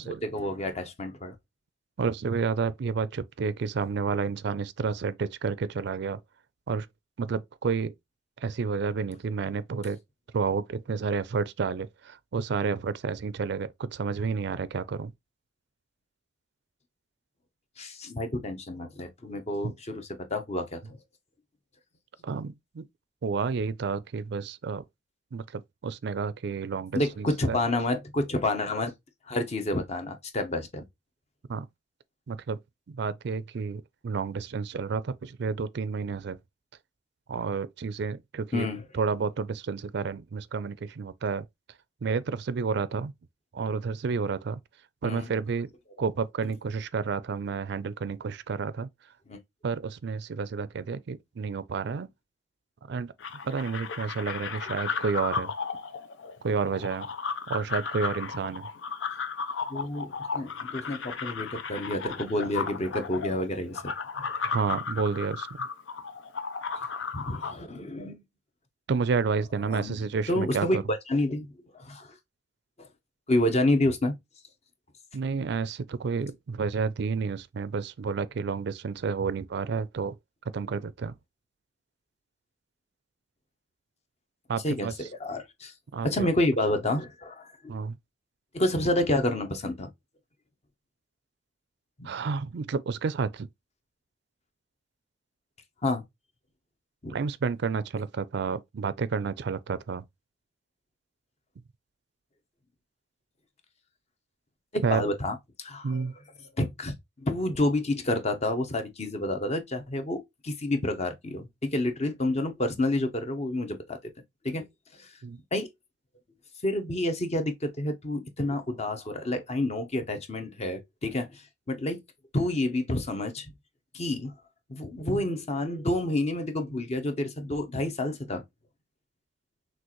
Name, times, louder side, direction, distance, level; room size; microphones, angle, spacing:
voice 1, 0.0-1.3 17.8-21.0 26.9-28.9 29.3-30.8 38.5-38.8 45.0-45.3 49.3-49.4 59.7-64.5 67.1-68.2 69.7-70.0 70.3-72.2 72.8-72.9 73.3-74.2 84.6-85.7 86.0-87.7 88.5-89.9 92.0-92.1 95.8-96.0 97.0-97.2 104.7-106.0 106.6-114.0 114.4-114.6 115.0-115.1 115.5-115.7 116.6-121.4 121.7-122.0 122.3-123.5 123.9-124.3 124.7-128.4, left 1 dB, 35° left, 0.8 m, -29 dB
voice 2, 2.0-6.2 6.7-6.9 7.2-7.9 8.4-10.0 10.3-15.1 19.6-19.7 22.2-22.9 23.2-24.8 25.3-27.6 31.5-31.7 32.3-32.6 32.9-36.4 37.3-38.7 38.9-41.4 42.0-43.1 43.5-44.6 45.0-45.7 46.0-48.9 49.6-52.1 52.9-53.1 53.5-55.5 56.4-57.1 57.5-58.7 64.4-65.7 68.9-70.8 75.1-80.2 80.5-81.2 84.5-84.9 85.9-86.3 87.7-88.0 92.0-93.5 97.1-100.1 104.8-105.0 105.8-106.1 115.2-115.4, right 5 dB, 65° right, 0.4 m, -30 dB
sound 1, 53.2-67.5, left 5 dB, 85° left, 0.6 m, -34 dB
6.2 x 2.5 x 3.0 m
head